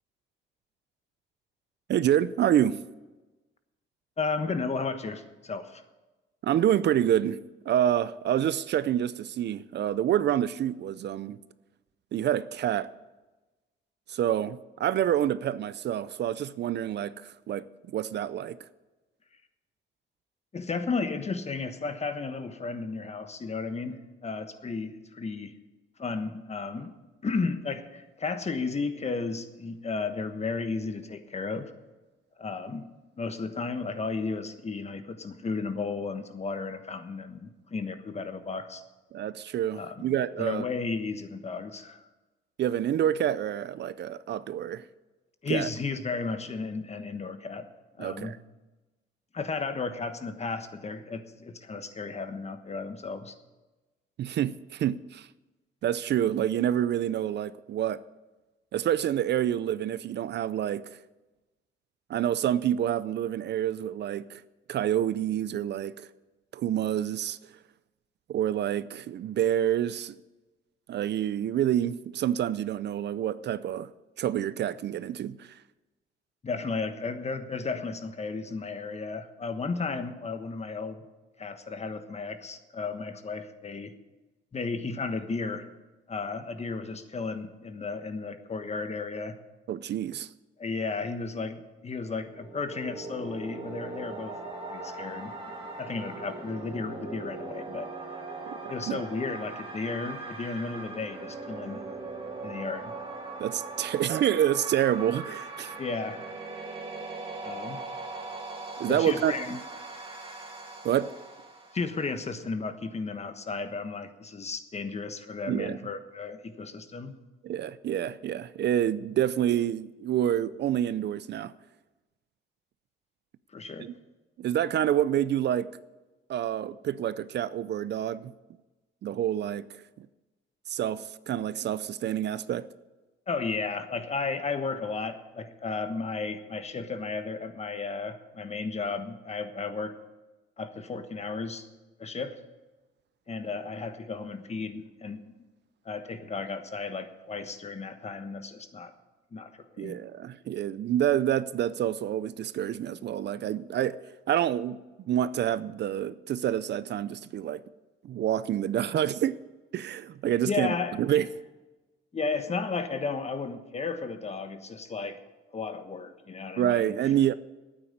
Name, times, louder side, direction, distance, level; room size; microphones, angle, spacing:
voice 1, 1.9-2.8 6.4-11.4 12.1-12.9 14.1-18.6 39.1-40.7 42.6-44.8 45.5-45.7 48.0-48.4 54.2-55.3 55.8-58.0 58.7-61.0 62.1-64.4 64.7-66.1 66.5-67.4 68.3-70.2 70.9-73.9 74.2-75.6 89.7-90.3 98.5-99.0 103.4-105.7 108.8-109.3 110.8-111.1 115.5-115.8 117.4-121.5 123.8-123.9 124.4-125.7 126.3-128.3 129.0-130.1 130.7-132.7 149.8-154.0 154.3-154.8 155.1-157.6 158.0-159.4 159.7-161.3 166.6-167.3, right 10 dB, 60° right, 0.5 m, -27 dB
voice 2, 4.2-5.8 20.5-25.5 26.0-26.9 27.2-31.7 32.4-32.9 33.2-38.8 39.7-42.1 45.4-47.7 48.0-48.3 49.3-53.3 76.4-81.0 81.4-83.9 84.5-85.7 86.1-89.4 90.6-94.4 94.7-97.9 98.7-101.8 102.4-102.9 105.8-106.2 107.4-107.8 108.9-109.6 111.7-117.1 123.5-123.9 133.3-139.9 140.6-141.7 142.0-142.4 143.3-145.3 145.8-148.9 149.3-150.0 160.4-161.2 162.1-165.2 165.5-166.9, left 4 dB, 35° left, 1.2 m, -34 dB
sound 1, 92.2-112.1, right 3 dB, 25° right, 2.3 m, -40 dB
9.3 x 8.9 x 8.7 m
cardioid pair, 90°, 20 cm